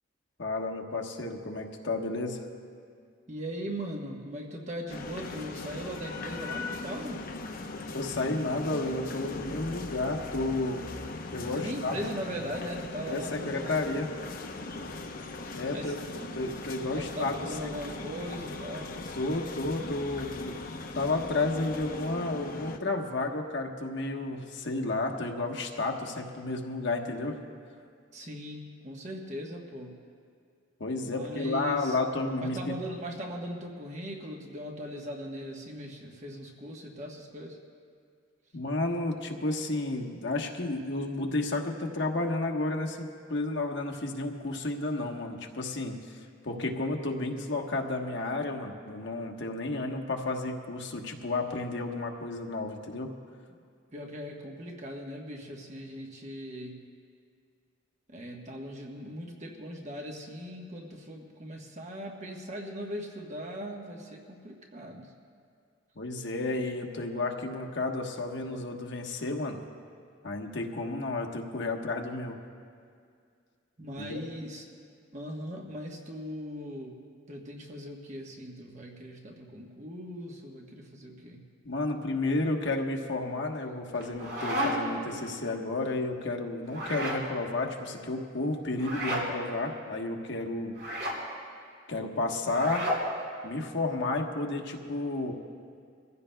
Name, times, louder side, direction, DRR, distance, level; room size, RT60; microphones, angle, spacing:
voice 1, 0.4-2.4 7.9-10.8 11.3-12.0 13.1-14.1 15.5-16.0 16.3-17.7 19.1-20.5 20.9-27.4 30.8-32.8 38.5-53.1 66.0-69.6 70.2-72.4 74.0-74.2 81.6-90.8 91.9-92.9 93.4-95.3, left 2 dB, 60° left, 1 dB, 1.2 m, -32 dB
voice 2, 3.3-7.3 11.5-14.0 15.7-16.4 16.9-19.0 28.1-30.0 31.1-32.0 32.4-37.6 53.9-56.8 58.1-65.1 73.8-74.6 75.1-77.0 77.3-81.4, equal, 35° right, 0 dB, 1.1 m, -39 dB
sound 1, 4.9-22.8, left 2 dB, 45° left, 0.8 m, -39 dB
sound 2, 84.0-85.0 86.7-87.2 88.8-89.3 90.8-91.2 92.5-93.1, equal, 55° right, 4.0 m, -32 dB
25.0 x 15.0 x 2.2 m, 2.2 s
head